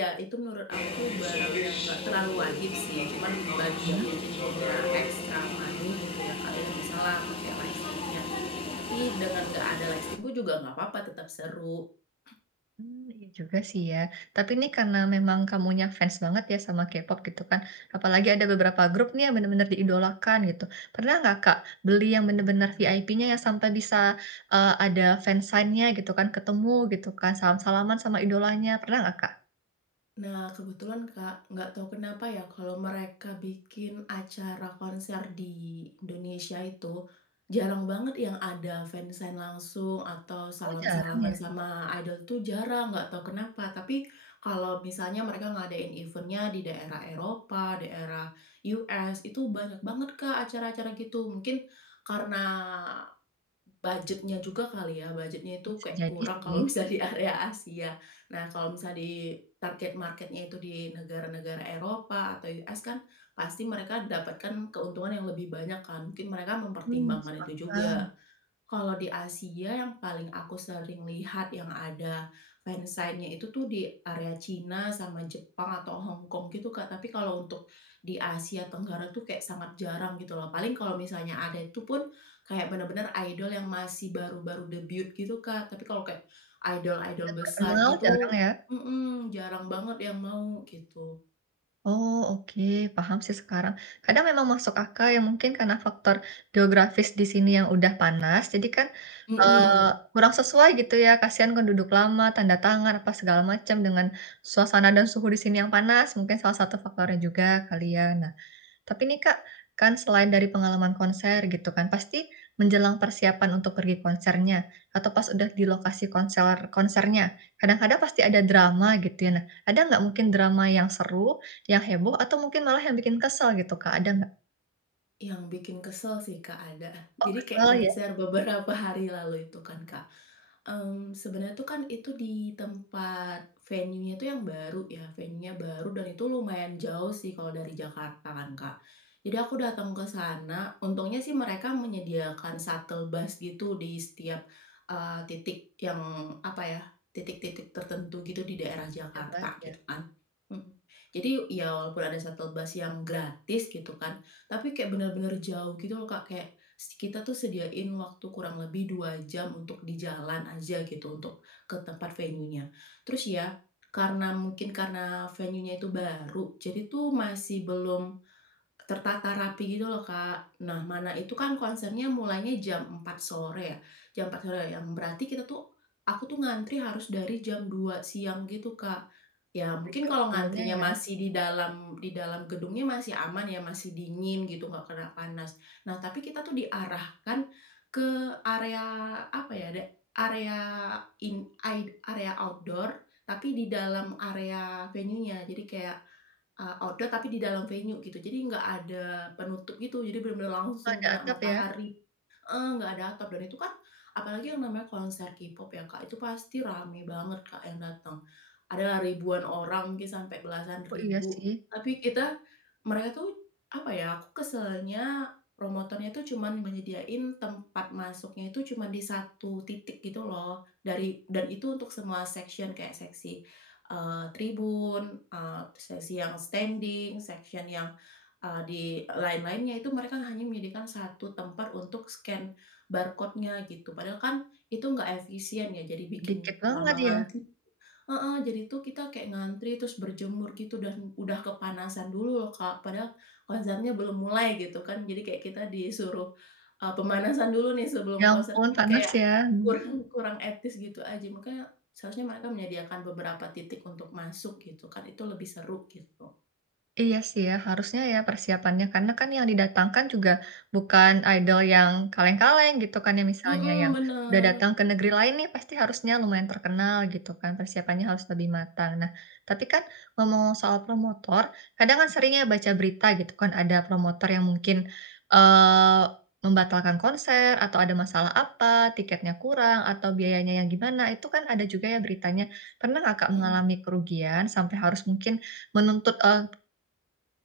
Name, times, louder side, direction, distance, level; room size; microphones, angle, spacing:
voice 1, 0.0-7.7 8.1-11.0 11.3-11.8 12.3-12.4 30.2-37.0 37.5-53.0 53.8-59.4 59.6-68.1 68.7-88.3 88.7-91.2 99.3-99.9 125.2-133.4 133.7-146.9 147.1-149.5 149.9-150.0 150.5-156.4 157.0-163.5 163.9-168.2 168.9-175.6 176.1-179.0 179.5-189.8 190.1-193.0 193.3-196.2 196.6-201.9 202.4-211.4 211.7-212.3 212.8-213.3 213.7-215.3 215.6-219.8 220.0-220.6 220.8-234.4 234.7-237.4 237.8-249.1 249.6-251.7 252.0-255.8 256.2-256.3 263.4-264.6 283.3-283.6, left 2 dB, 50° left, 2.1 m, -34 dB
sound 1, 0.7-10.2, left 3 dB, 25° left, 0.9 m, -34 dB
voice 2, 12.8-29.3 40.7-41.4 56.0-56.1 56.5-56.7 66.9-67.2 67.7-68.1 87.6-88.5 91.8-95.8 96.0-108.5 108.9-114.6 114.9-117.3 117.6-124.3 127.2-127.3 127.6-127.9 149.3-149.5 180.3-180.9 200.9-201.6 210.9-211.6 236.2-237.2 248.2-249.7 257.0-263.9 264.3-276.1 276.4-286.5, right 5 dB, 50° right, 0.5 m, -24 dB
7.9 x 4.5 x 7.1 m
head